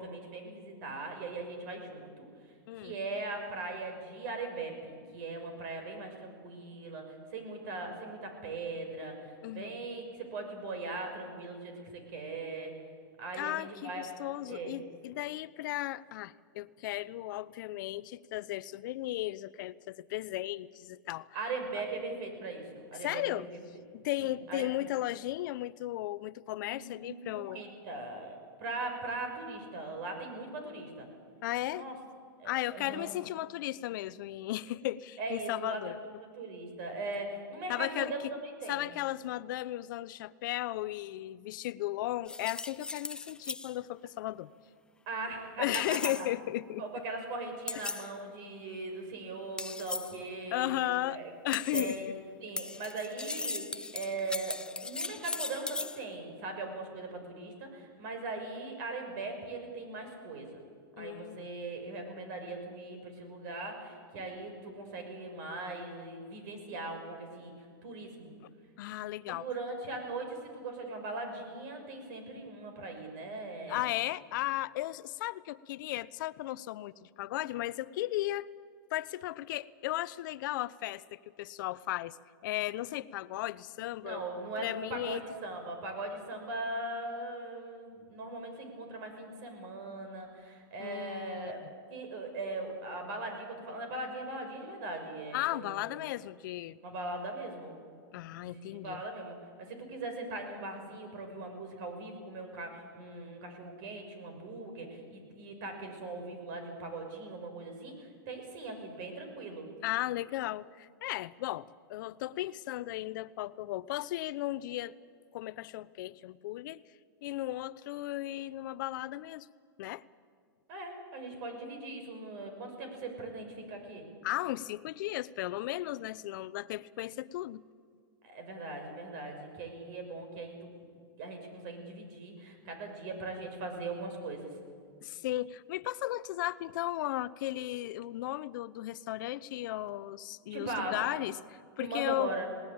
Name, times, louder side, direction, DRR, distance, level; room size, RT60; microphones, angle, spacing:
voice 1, 0.0-2.3 2.8-12.7 13.2-14.0 14.5-14.8 21.3-23.2 24.2-24.7 26.7-31.1 31.7-31.9 32.4-33.1 35.2-35.8 36.2-38.8 45.1-46.1 46.8-50.7 51.1-51.3 51.7-53.7 53.9-60.5 61.0-67.6 67.8-68.3 69.3-73.9 84.0-91.6 91.9-95.9 96.8-97.8 98.3-109.7 120.7-124.1 128.2-134.5 140.5-141.1 141.8-142.5, right 2 dB, 55° right, 5 dB, 6.1 m, -40 dB
voice 2, 9.4-9.8 13.4-21.4 21.7-21.8 23.0-23.5 23.9-27.6 31.4-31.9 32.4-36.0 37.7-38.3 38.7-44.5 45.6-46.9 50.5-51.2 51.4-52.1 61.0-61.5 68.4-68.5 68.8-69.5 73.7-78.5 78.9-82.2 82.4-84.2 84.6-85.2 90.8-91.5 95.3-96.8 98.1-99.0 109.8-114.9 115.3-116.8 117.2-119.5 119.8-120.0 124.2-127.6 135.0-142.3, left 15 dB, 60° left, 19 dB, 0.6 m, -35 dB
sound 1, 42.3-43.7 45.7-46.3 47.7-48.1 49.6-50.2 51.5-52.0 52.6-56.0, left 3 dB, 5° left, 0.5 m, -38 dB
19.5 x 19.0 x 8.7 m, 2.1 s
hypercardioid pair, 125°, 12 cm